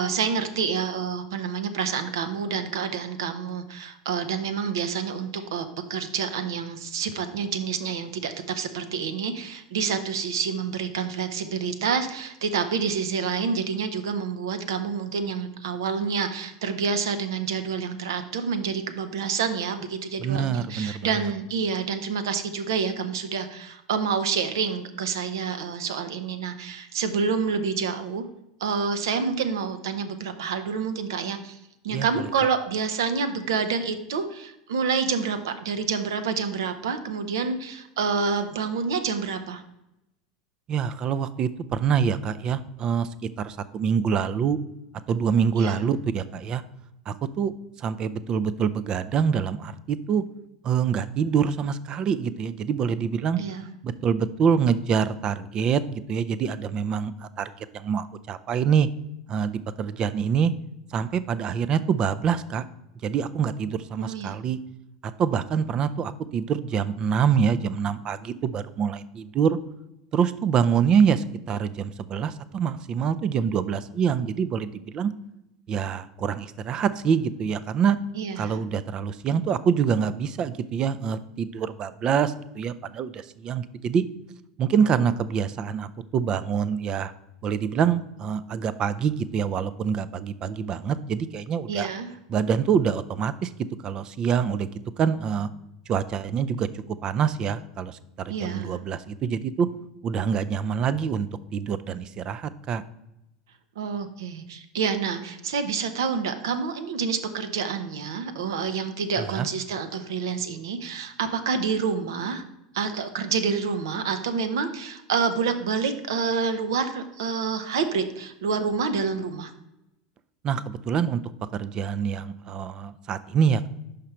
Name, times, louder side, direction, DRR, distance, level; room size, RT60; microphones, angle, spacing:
voice 1, 0.0-28.2 28.6-31.6 31.8-39.6 45.6-45.8 53.4-53.7 64.0-64.4 78.1-78.6 91.7-92.1 98.3-98.8 103.8-112.4 112.7-119.5, right 6 dB, 80° right, 9 dB, 0.7 m, -28 dB
voice 2, 20.2-21.3 31.9-32.1 40.7-43.1 43.4-44.6 45.1-46.6 47.1-47.5 47.8-50.2 50.6-53.4 53.8-58.9 59.3-60.5 60.9-62.6 63.0-64.6 65.0-69.6 70.1-75.1 75.7-78.0 78.4-84.0 84.6-87.1 87.4-91.9 92.3-93.5 93.8-94.7 95.0-95.5 95.9-96.7 97.0-99.7 100.0-102.8 109.2-109.5 120.4-121.2 121.5-123.7, right 7 dB, 40° right, 15 dB, 0.4 m, -25 dB
5.7 x 5.1 x 4.3 m, 0.89 s
hypercardioid pair, 95°, 2 cm